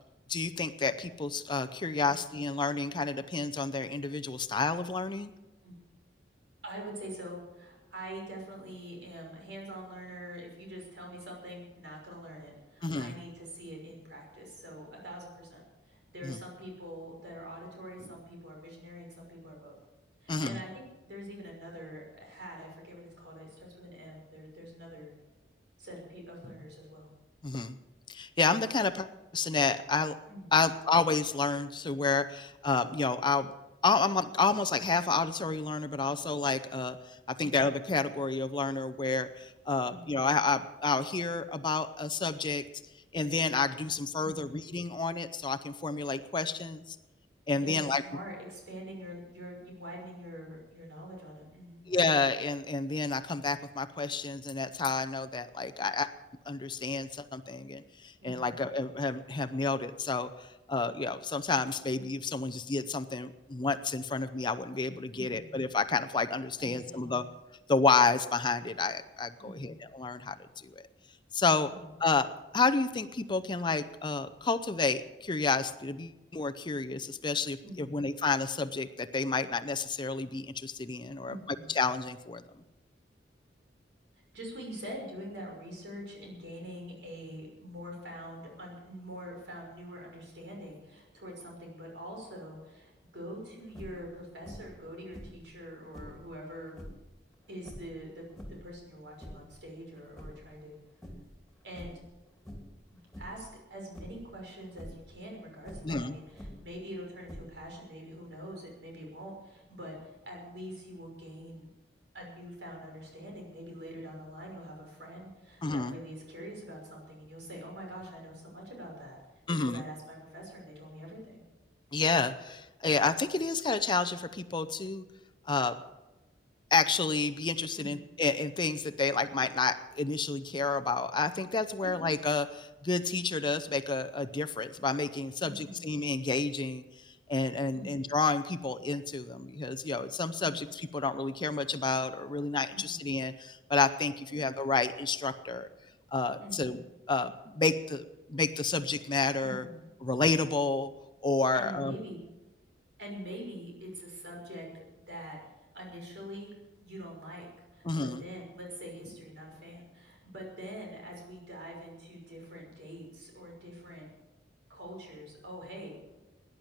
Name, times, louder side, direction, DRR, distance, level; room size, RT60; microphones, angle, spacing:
voice 1, 0.3-5.3 12.8-13.1 16.2-16.4 20.3-20.6 27.4-27.8 28.1-29.1 29.3-30.2 30.5-33.5 33.8-42.6 43.1-47.0 47.5-48.0 51.9-56.1 56.5-67.2 67.7-70.4 70.6-70.8 71.3-71.7 72.0-72.3 72.5-81.4 81.7-82.4 105.8-106.1 115.6-115.9 119.5-119.8 121.9-125.0 125.5-125.7 126.7-145.7 146.1-146.8 147.1-148.0 148.3-149.7 150.0-150.9 151.2-151.9 157.8-158.2, left 4 dB, 25° left, 10 dB, 0.6 m, -30 dB
voice 2, 6.6-19.8 20.2-25.1 25.8-27.1 30.3-30.5 37.4-37.7 39.9-40.2 44.2-44.6 47.6-51.8 58.2-58.5 65.1-65.6 66.6-67.2 69.4-69.8 71.7-71.9 77.6-78.0 81.3-81.7 84.3-96.7 97.5-100.7 101.6-102.0 102.9-111.7 112.1-119.2 119.6-121.4 127.7-128.0 131.8-131.9 135.4-136.0 137.7-138.1 140.4-140.6 142.7-143.0 144.3-144.4 146.4-146.7 149.4-149.8 151.5-152.2 153.0-155.4 155.7-156.5 156.8-164.1 164.7-166.0, equal, 75° right, 0 dB, 6.0 m, -45 dB
sound 1, 93.7-94.1 94.4-94.8 95.1-96.3 96.7-97.1 97.6-98.7 99.1-99.6 100.0-100.7 101.0-101.4 101.7-102.1 102.4-102.8 103.1-103.5 103.9-104.3 104.7-105.0 105.6-106.8 107.2-107.8, equal, ahead, 2.9 m, -46 dB
17.0 x 10.5 x 7.4 m, 1.1 s
head